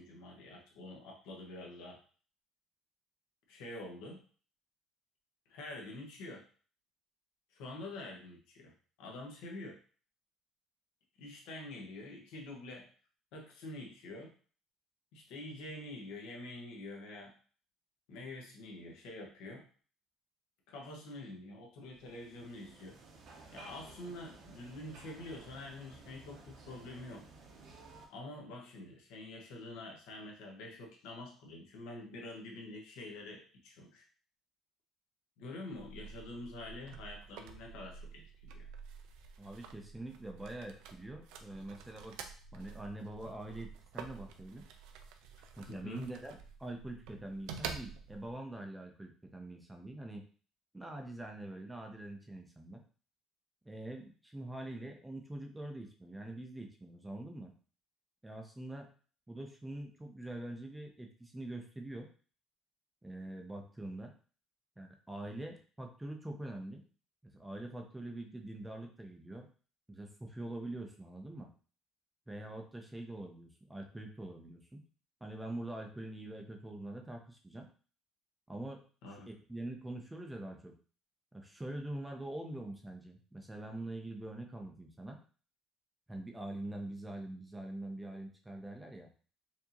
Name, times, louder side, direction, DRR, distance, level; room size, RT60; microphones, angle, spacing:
voice 1, 0.0-2.0 3.5-4.2 5.5-6.4 7.5-8.7 9.0-9.8 11.2-12.9 13.3-14.3 15.1-17.3 18.1-19.7 20.7-23.0 23.5-27.3 28.1-34.0 35.4-38.7 45.7-46.1 79.0-79.3, left 2 dB, 80° left, 0 dB, 1.1 m, -46 dB
sound 1, 21.9-28.1, right 3 dB, 40° right, 0.7 m, -55 dB
sound 2, 35.7-48.3, right 6 dB, 80° right, 0.5 m, -49 dB
voice 2, 39.4-42.2 42.5-44.6 45.6-50.2 50.7-52.8 53.7-57.5 58.2-58.9 59.3-62.1 63.0-64.1 64.8-66.8 67.3-69.5 69.9-71.5 72.3-74.8 75.2-77.7 78.5-78.8 79.1-80.7 81.3-85.2 86.1-89.1, right 1 dB, 5° right, 3 dB, 0.4 m, -44 dB
4.5 x 2.7 x 2.8 m, 0.40 s
cardioid pair, 175°, 0 cm